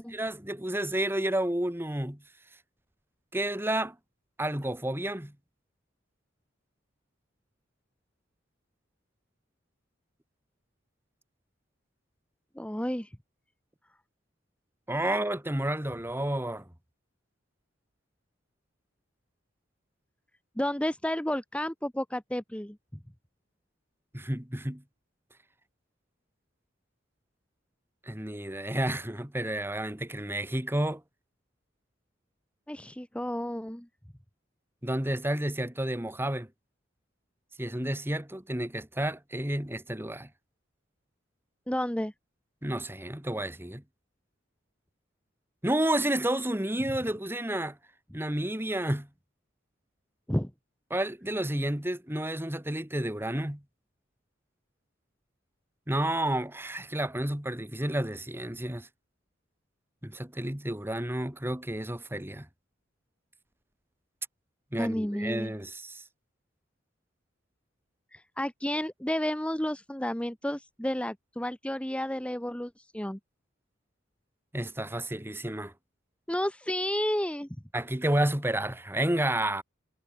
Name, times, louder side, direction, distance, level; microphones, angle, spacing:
voice 1, 0.0-2.2 3.3-4.0 4.4-5.3 14.9-16.7 24.1-24.8 28.1-31.0 34.8-36.5 37.6-40.3 42.6-43.8 45.6-47.8 48.1-49.1 50.9-53.6 55.9-58.9 60.0-62.5 64.7-66.0 74.5-75.7 77.7-79.6, right 1 dB, 10° right, 2.1 m, -30 dB
voice 2, 12.5-13.1 20.6-22.8 32.7-33.9 41.7-42.1 50.3-50.5 64.8-65.5 68.1-73.2 76.3-77.5, left 1 dB, 5° left, 1.1 m, -31 dB
head